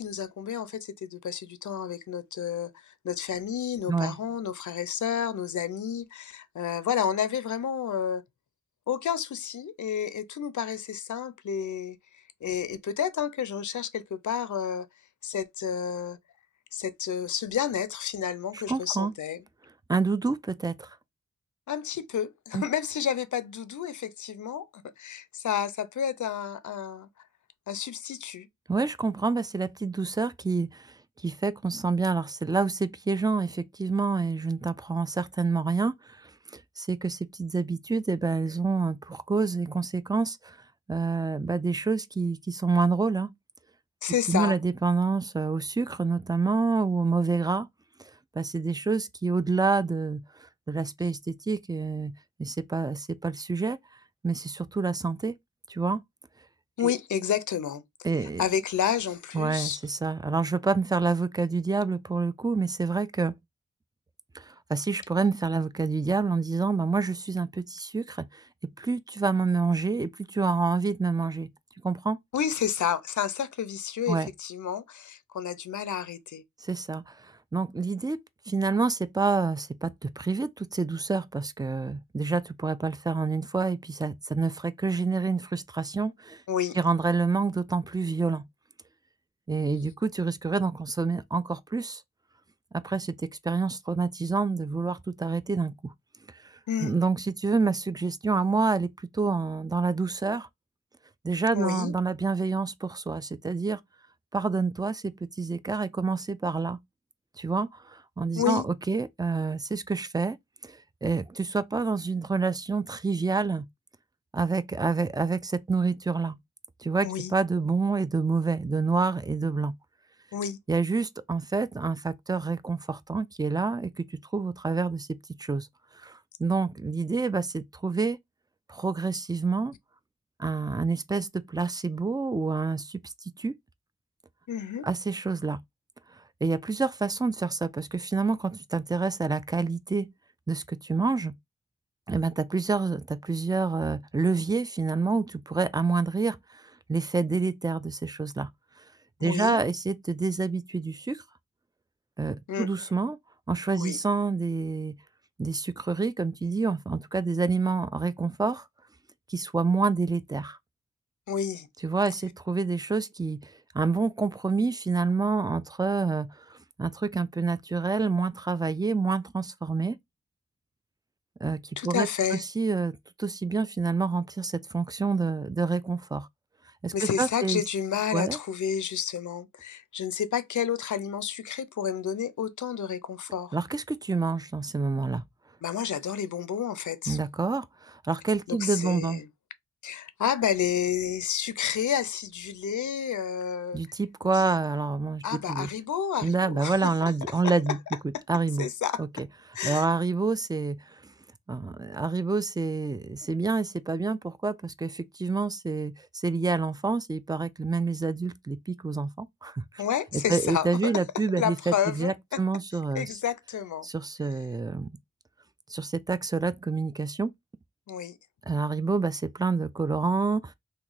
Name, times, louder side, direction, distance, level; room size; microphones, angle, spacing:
voice 1, 0.0-8.2 8.9-12.0 12.4-14.9 15.2-16.2 16.7-19.4 21.7-27.1 27.7-28.5 44.0-44.6 56.8-57.8 58.4-59.8 72.3-76.4 86.5-86.8 96.7-96.9 101.5-101.9 108.4-108.7 117.0-117.3 120.3-120.6 134.5-134.9 149.2-149.6 152.5-152.7 153.7-154.0 161.3-161.7 171.8-172.4 176.9-183.6 185.6-187.2 188.5-189.3 189.8-193.8 194.3-194.6 195.2-196.8 197.4-197.5 198.6-199.0 199.5-199.9 209.8-210.9 211.4-212.4 212.9-213.9 217.9-218.2, left 8 dB, 80° left, 0.5 m, -30 dB
voice 2, 3.9-4.2 18.5-19.1 19.9-20.9 22.5-22.6 28.7-30.9 31.2-40.6 40.9-43.3 44.3-47.7 48.4-50.2 50.7-52.1 52.4-53.8 54.2-55.3 55.7-56.0 56.8-56.9 58.0-58.4 59.3-63.3 64.3-68.4 68.8-71.5 71.8-72.2 74.1-74.3 76.6-77.1 77.5-78.2 78.5-86.4 86.7-88.4 89.5-92.0 92.7-95.9 96.8-100.5 101.2-103.8 104.3-106.8 107.4-110.4 110.6-113.6 114.3-116.4 116.8-119.7 120.7-124.1 124.3-125.7 126.0-128.2 128.7-129.7 130.4-133.1 133.4-133.5 134.8-135.6 136.4-140.1 140.5-141.3 142.1-146.6 146.9-148.5 149.2-151.2 152.2-153.2 153.5-154.9 155.4-158.6 159.3-160.6 161.8-170.0 171.4-176.3 176.8-177.6 178.1-178.4 183.5-185.2 187.1-189.2 193.7-195.7 196.2-197.8 198.3-198.7 199.0-199.3 199.6-200.8 201.5-209.8 210.1-213.2 213.8-214.9 215.7-217.3 218.5-220.5, right 4 dB, 15° right, 0.3 m, -28 dB
2.9 x 2.2 x 3.8 m
cardioid pair, 50°, 29 cm